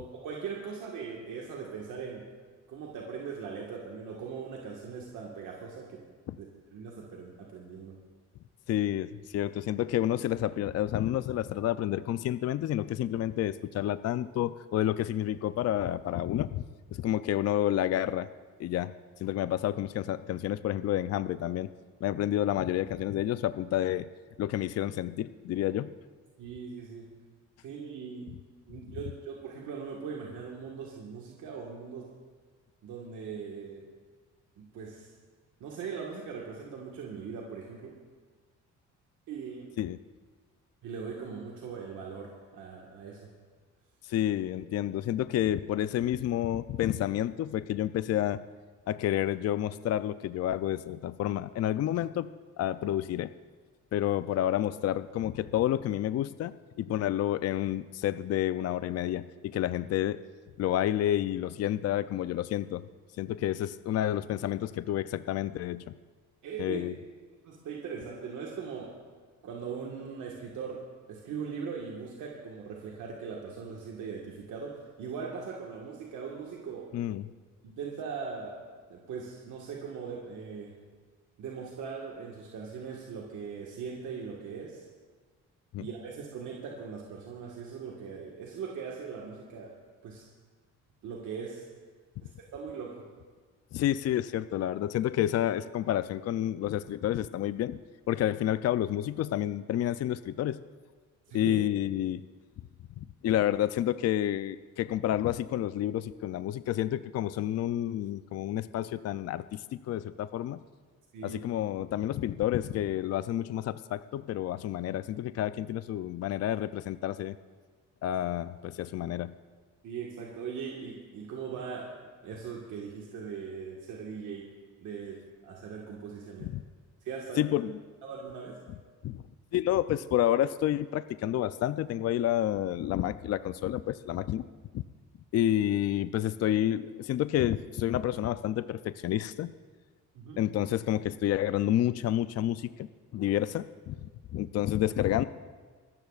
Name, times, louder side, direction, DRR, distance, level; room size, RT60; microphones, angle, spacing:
voice 1, 0.0-2.3 2.7-6.0 6.4-7.9 26.4-27.1 27.6-28.3 28.7-32.1 32.8-33.8 34.6-35.1 35.6-37.9 39.3-39.7 40.8-43.3 66.4-66.8 67.4-69.0 69.4-76.9 77.6-78.6 78.9-80.8 81.4-84.8 85.8-89.8 90.0-90.3 91.0-91.6 92.2-93.1 101.3-101.5 111.1-111.4 119.8-121.9 122.2-124.5 124.8-126.5 127.0-127.4 128.0-128.6 140.1-140.4, right 6 dB, 80° right, -2 dB, 1.6 m, -40 dB
voice 2, 8.7-16.6 16.9-18.3 18.6-18.9 19.2-21.7 22.0-24.1 24.4-25.9 39.8-40.0 44.0-48.4 48.9-52.3 52.6-53.3 53.9-60.2 60.6-62.9 63.2-65.8 66.6-67.0 76.9-77.3 85.7-85.9 93.7-97.8 98.1-100.6 101.3-102.3 103.0-110.6 111.2-117.4 118.0-119.3 126.4-126.6 127.4-127.8 129.0-129.2 129.5-134.4 134.7-134.8 135.3-139.5 140.4-142.9 143.1-145.2, left 12 dB, 55° left, 14 dB, 0.5 m, -29 dB
24.5 x 13.5 x 2.4 m, 1.5 s
cardioid pair, 90°, 30 cm